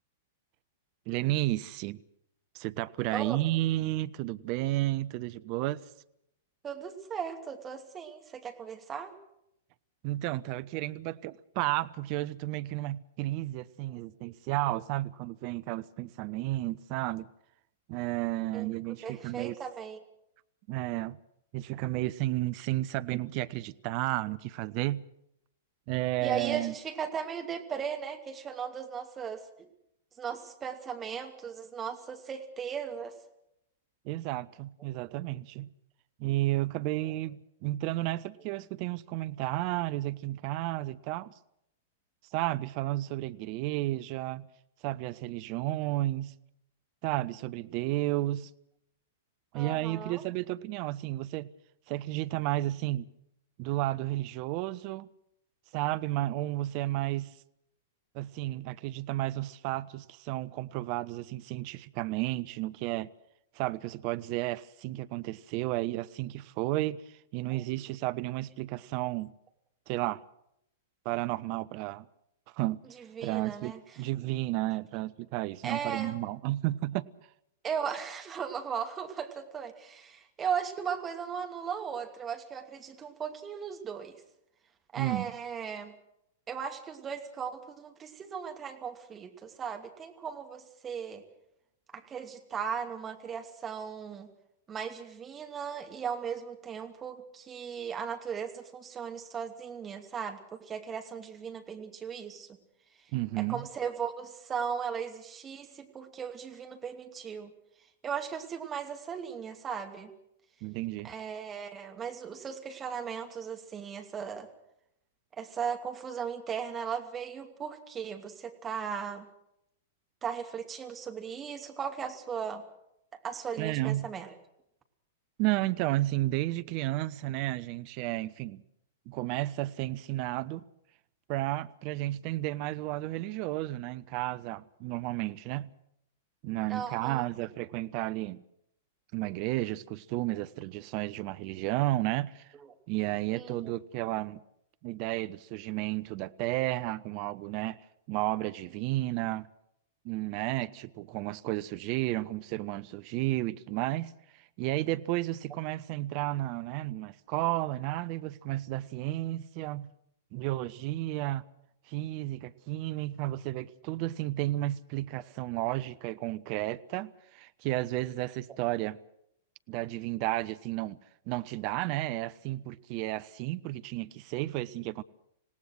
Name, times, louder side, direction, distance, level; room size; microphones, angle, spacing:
voice 1, 1.1-2.0 2.5-5.8 10.0-17.3 17.9-19.5 20.7-21.2 21.5-25.1 25.9-26.7 34.0-35.7 36.2-41.3 42.3-44.5 44.8-46.3 47.0-48.5 49.5-51.5 51.9-53.1 53.6-55.1 55.7-57.3 58.1-63.1 63.6-67.0 67.3-69.3 69.9-70.2 71.0-72.1 72.5-72.8 73.2-77.1 85.0-85.3 103.1-103.7 110.6-111.1 123.6-124.1 125.4-128.6 129.1-130.6 131.3-135.7 136.4-138.4 139.1-142.5 142.9-144.4 144.8-147.8 148.1-149.5 150.0-154.1 154.6-159.9 160.3-161.4 161.9-169.0 169.7-171.0 171.3-175.0, right 17 dB, 40° right, 0.7 m, -32 dB
voice 2, 6.6-9.1 13.9-14.0 18.5-18.7 19.0-20.0 26.2-29.7 30.2-33.1 37.0-37.1 49.5-50.2 67.5-67.6 72.9-73.8 75.6-76.2 77.6-84.2 84.9-85.9 86.5-91.2 91.9-94.3 94.7-102.5 103.4-107.5 108.0-110.1 111.0-114.5 115.4-119.3 120.2-122.6 123.1-124.3 136.7-137.3 142.6-142.7 143.3-143.7, right 7 dB, 20° right, 2.7 m, -37 dB
26.5 x 18.0 x 6.3 m
figure-of-eight pair, 100°, 0 cm